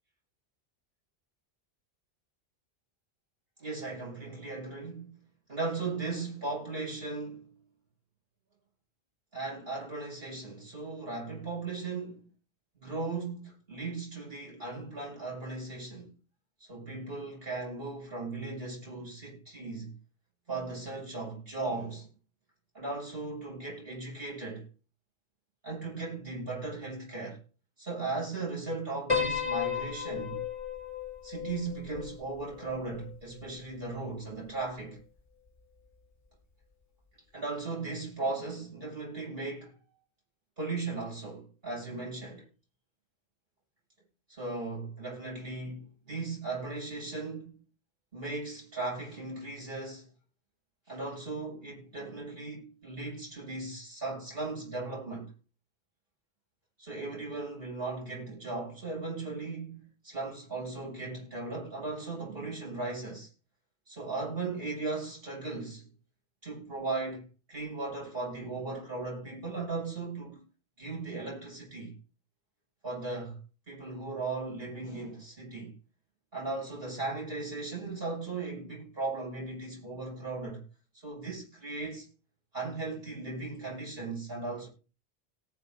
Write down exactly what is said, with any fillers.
Yes, I completely agree. And also, this population and urbanization. So, rapid population growth leads to the unplanned urbanization. So, people can move from villages to cities for the search of jobs and also to get educated and to get the better health care. So, as a result of this migration, cities becomes overcrowded, especially the roads and the traffic. And also, this process definitely make pollution also, as you mentioned. So definitely this urbanization makes traffic increases, and also it definitely leads to this slums development. So everyone will not get the job, so eventually slums also get developed, and also the pollution rises. So urban areas struggles to provide clean water for the overcrowded people, and also to give the electricity for the people who are all living in the city. And also the sanitization is also a big problem when it is overcrowded. So this creates unhealthy living conditions, and also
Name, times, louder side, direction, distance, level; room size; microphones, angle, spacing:
voice 1, 3.6-5.2 5.5-7.5 9.3-12.3 12.8-16.1 16.6-19.9 20.5-22.1 22.7-24.7 25.6-27.4 27.8-30.4 31.2-35.0 37.3-39.8 40.6-42.4 44.3-47.6 48.1-50.1 50.9-55.3 56.8-63.3 63.9-65.9 66.4-70.4 70.8-71.9 72.8-73.4 73.7-75.7 76.3-80.6 81.0-82.1 82.5-84.7, right 3 dB, 60° right, 6.7 m, -37 dB
Piano, 29.1-33.5, left 6 dB, 30° left, 2.9 m, -34 dB
19.5 x 7.1 x 2.8 m
omnidirectional pair, 1.1 m